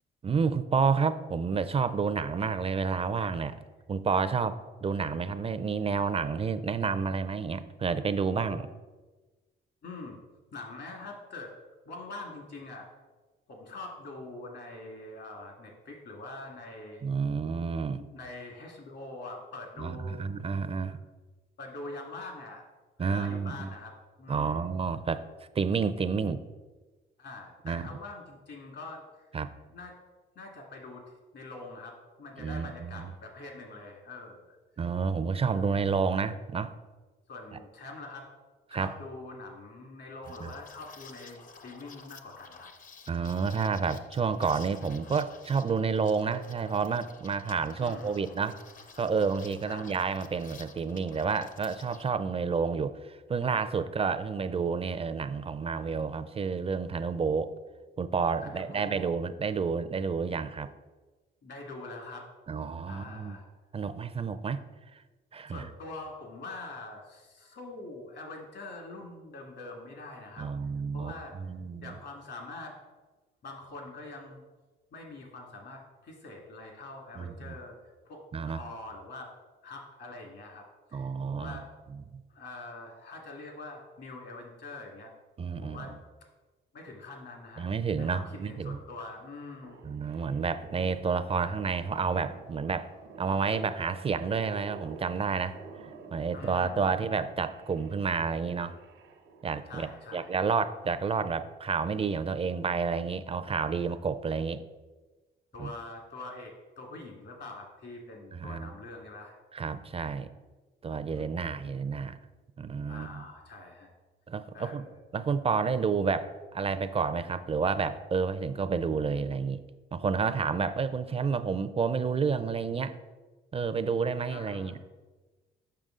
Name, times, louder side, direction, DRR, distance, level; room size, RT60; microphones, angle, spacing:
voice 1, 0.2-3.6 3.9-8.7 17.0-18.0 19.8-21.0 23.0-23.7 24.3-25.2 25.6-26.4 27.6-27.9 29.3-29.5 32.4-33.1 34.8-36.7 38.7-38.9 40.4-40.5 43.1-48.6 49.0-57.5 58.0-60.7 62.5-63.4 63.7-64.6 65.3-65.6 70.4-71.1 71.5-71.9 77.2-77.6 78.3-78.6 80.9-81.6 82.1-82.2 85.4-85.9 87.6-88.8 89.8-92.9 93.2-95.6 96.1-98.7 99.4-104.6 105.6-105.7 108.3-108.7 109.5-110.3 110.8-112.2 112.6-113.2 114.3-114.9 115.1-119.6 119.9-123.0 123.5-124.8, right 5 dB, 30° right, 12 dB, 0.4 m, -30 dB
voice 2, 9.8-10.2 10.5-11.5 11.9-12.9 13.5-17.1 17.9-20.4 20.9-21.0 21.6-22.6 23.0-24.7 27.2-29.3 29.7-30.0 30.4-34.6 35.5-35.7 37.3-38.3 38.7-42.7 47.8-48.4 49.6-49.9 58.4-59.2 61.4-62.3 62.9-63.5 65.5-70.5 70.9-71.4 71.8-72.8 73.4-74.4 74.9-77.7 78.1-79.3 79.6-81.7 82.3-85.1 85.6-86.3 86.7-87.7 88.0-89.9 96.3-97.0 99.7-100.4 105.5-109.4 111.1-111.3 112.9-113.9 114.5-114.9 124.3-124.8, left 2 dB, 60° left, 1 dB, 1.9 m, -44 dB
Liquid, 40.2-52.1, left 5 dB, 40° left, 0.7 m, -52 dB
sound 1, 89.6-99.5, right 4 dB, 90° right, 0.9 m, -50 dB
6.7 x 5.8 x 3.7 m, 1.3 s
cardioid pair, 90°, 20 cm